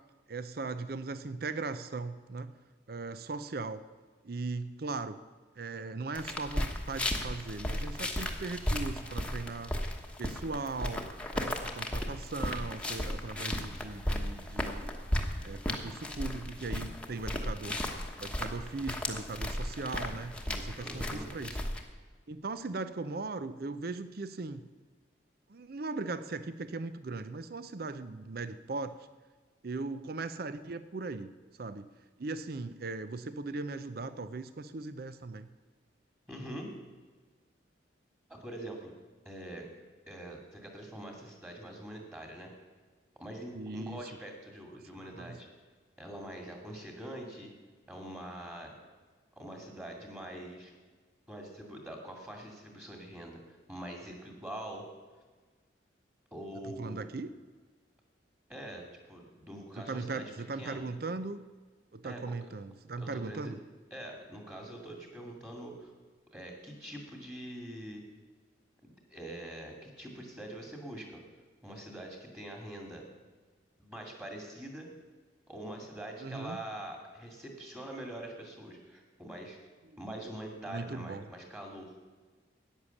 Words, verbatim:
essa, digamos, essa integração, né, é, social. E, claro, é, não é só vontade de fazer, a gente só tem que ter recursos para treinar pessoal, contratação, através de, de, de, de é, concurso público, que aí tem o educador, o educador físico, o educador social, né? Você quer concurso para isso. Então, a cidade que eu moro, eu vejo que, assim, não é obrigado a ser aqui, porque aqui é muito grande, mas uma cidade médio porte, eu começaria por aí, sabe? E, assim, é, você poderia me ajudar, talvez, com as suas ideias também. Uhum. Ah, por exemplo, é, é, você quer transformar essa cidade mais humanitária, né? Mas em, em qual Isso. aspecto de, de humanidade? Isso. Ela mais aconchegante? É uma, uma cidade mais com a, com a faixa de distribuição de renda mais igual? Eu tô falando Ou daqui? é, tipo, no Você caso tá de me, per- cidade você tá me pequena? perguntando ou tá É, comentando? Você tá me eu tô querendo perguntando? dizer, é, no caso eu tô te perguntando é, que tipo de é, que tipo de cidade você busca? Uma cidade que tenha renda mais parecida ou uma cidade que Uhum. ela recepciona melhor as pessoas, com mais, mais humanitário, Muito né? Mais, bom. mais calor.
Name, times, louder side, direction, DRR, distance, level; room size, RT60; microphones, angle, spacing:
voice 1, 0.3-2.5 2.9-3.8 4.2-5.2 5.6-9.7 10.2-11.0 11.3-14.9 15.4-17.8 18.2-21.6 22.3-24.6 25.5-28.9 29.6-31.3 31.6-31.9 32.2-35.5 43.5-44.0 45.1-45.4 56.6-57.3 59.8-61.4 61.9-63.6 76.2-76.6 80.7-81.2, right 3 dB, 50° right, 12 dB, 0.5 m, -38 dB
sound 1, 6.1-21.8, left 1 dB, 5° left, 1.1 m, -35 dB
voice 2, 20.8-21.3 36.3-36.7 38.3-38.9 39.2-39.7 40.1-42.5 43.2-45.5 46.0-47.5 47.9-48.8 49.4-50.7 51.3-54.9 56.3-57.1 58.5-60.3 60.6-60.9 62.0-62.5 63.0-63.6 63.9-65.9 66.3-68.0 68.8-71.2 71.6-73.1 73.8-74.9 75.5-79.6 80.0-81.9, right 1 dB, 10° right, 1 dB, 2.2 m, -44 dB
14.0 x 9.8 x 7.2 m, 1.4 s
head